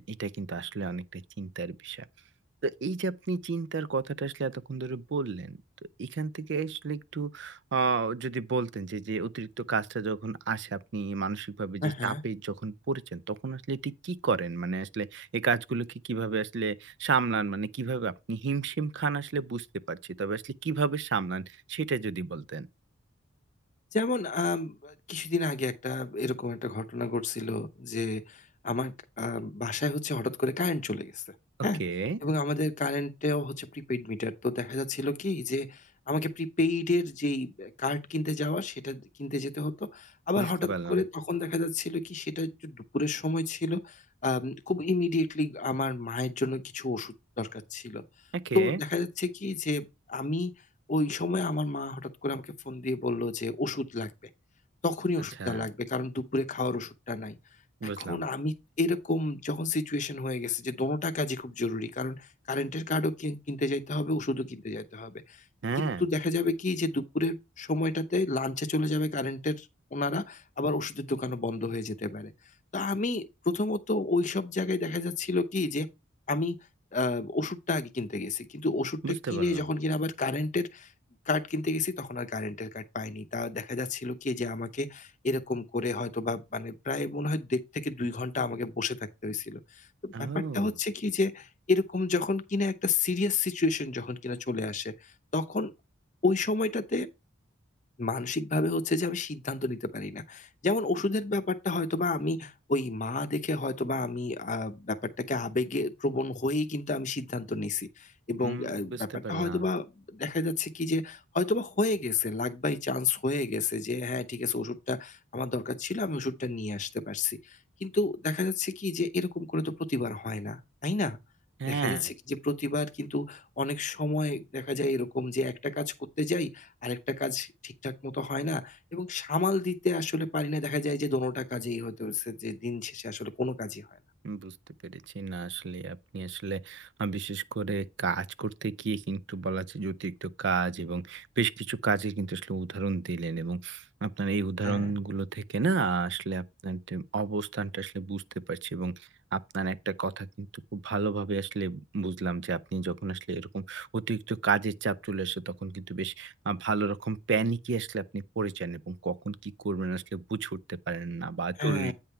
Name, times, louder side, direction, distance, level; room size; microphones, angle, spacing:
voice 1, 0.1-2.1 2.6-5.6 6.0-22.7 31.8-32.2 40.4-41.0 48.4-48.8 55.4-55.7 57.8-58.2 65.6-66.1 79.0-79.6 90.1-90.7 108.4-109.6 121.6-122.1 134.2-134.5 134.8-148.2 148.5-161.9, right 4 dB, 60° right, 0.4 m, -32 dB
voice 2, 11.8-12.2 23.9-31.2 31.6-31.8 32.2-48.0 48.5-50.5 50.9-54.1 54.8-57.4 57.8-65.4 65.8-72.3 72.7-75.9 76.3-76.6 76.9-80.9 81.3-90.3 90.5-95.7 96.2-97.1 98.0-121.2 121.7-133.9 144.6-144.9 161.6-161.9, left 2 dB, 35° left, 0.7 m, -30 dB
8.9 x 3.6 x 5.6 m
head